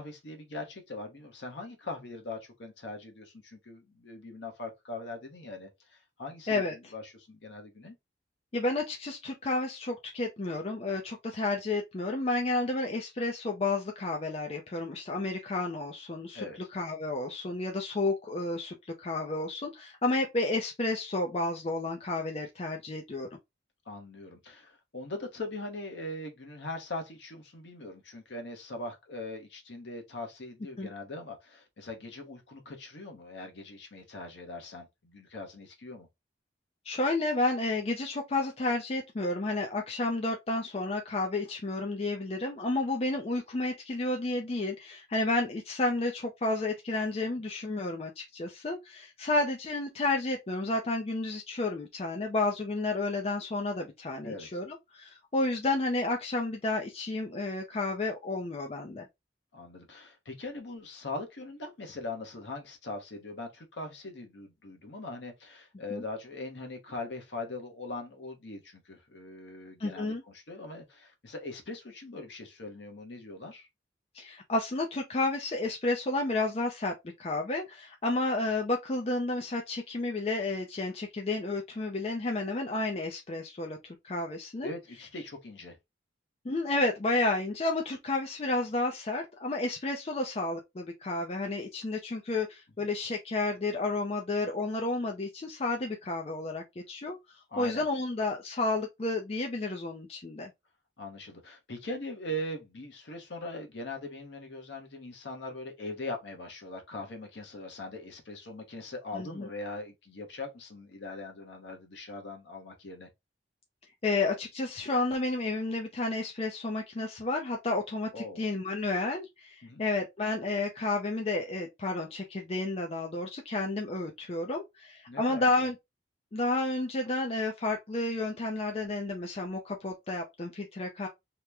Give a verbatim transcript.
Kahvesi diye bir gerçek de var. Bilmiyorum, sen hangi kahveleri daha çok, hani, tercih ediyorsun? Çünkü, eee, birbirinden farklı kahveler dedin ya, hani. Hangisiyle gün Evet. başlıyorsun genelde güne? Ya, ben açıkçası Türk kahvesi çok tüketmiyorum. Eee, çok da tercih etmiyorum. Ben genelde böyle espresso bazlı kahveler yapıyorum. İşte, americano olsun, sütlü Evet. kahve olsun ya da soğuk, ııı, sütlü kahve olsun ama hep bir espresso bazlı olan kahveleri tercih ediyorum. Anlıyorum. Onda da tabii, hani, eee, günün her saati içiyor musun bilmiyorum. Çünkü, hani, sabah, eee, içtiğinde tavsiye Hı ediliyor hı. genelde ama mesela gece uykunu kaçırıyor mu eğer gece içmeyi tercih edersen? Günlük hayatını etkiliyor mu? Şöyle, ben, eee, gece çok fazla tercih etmiyorum. Hani, akşam dörtten sonra kahve içmiyorum diyebilirim ama bu benim uykumu etkiliyor diye değil. Hani, ben içsem de çok fazla etkileneceğimi düşünmüyorum açıkçası. Sadece, hani, tercih etmiyorum. Zaten gündüz içiyorum bir tane. Bazı günler öğleden sonra da bir tane Evet. içiyorum. O yüzden, hani, akşam bir daha içeyim, eee, kahve olmuyor bende. Anladım. Peki, hani, bu sağlık yönünden mesela nasıl? Hangisi tavsiye ediyor? Ben Türk kahvesi diye du duydum ama, hani, Hı eee, hı. daha çok en, hani, kalbe faydalı olan o diye çünkü, eee, Hı genelde hı. konuşuluyor ama mesela espresso için böyle bir şey söyleniyor mu? Ne diyorlar? Aslında Türk kahvesi espressodan biraz daha sert bir kahve ama, eee, bakıldığında mesela çekimi bile, eee, ç yani çekirdeğin öğütümü bile hemen hemen aynı espressoyla Türk kahvesinin. Evet, ikisi de çok ince. Hı hı, evet, bayağı ince ama Türk kahvesi biraz daha sert ama espresso da sağlıklı bir kahve. Hani, içinde çünkü Hı hı. böyle şekerdir, aromadır, onlar olmadığı için sade bir kahve olarak geçiyor. O yüzden Aynen. onun da sağlıklı diyebiliriz onun için de. Anlaşıldı. Peki, hani, eee, bir süre sonra genelde benim, hani, gözlemlediğim insanlar, böyle, evde yapmaya başlıyorlar. Kahve makinesi var. Sen de espresso makinesi Hı aldın mı hı. veya yapacak mısın ilerleyen dönemlerde dışarıdan almak yerine? Eee, açıkçası şu anda benim evimde bir tane espresso makinesi var. Hatta otomatik O! değil, manuel. Hı hı. Evet, ben, eee, kahvemi de, eee, pardon, çekirdeğini de daha doğrusu kendim öğütüyorum Ne ama kadar daha güzel. ön daha önceden, eee, farklı yöntemler de denedim. Mesela moka potta yaptım, filtre kahve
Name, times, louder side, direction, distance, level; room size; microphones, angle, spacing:
voice 1, 0.0-8.0 16.3-16.6 23.9-36.1 54.2-54.5 59.5-73.7 84.6-85.8 97.5-97.8 101.0-113.1 118.1-118.4 119.6-119.8 125.1-125.7, left 2 dB, 65° left, 0.8 m, -41 dB
voice 2, 8.5-23.3 30.8-30.9 36.9-59.0 65.9-66.0 69.8-70.2 74.1-84.7 86.4-97.2 97.6-100.5 109.1-109.5 114.0-125.7 126.3-131.1, left 2 dB, 30° left, 0.4 m, -31 dB
2.9 x 2.1 x 3.3 m
head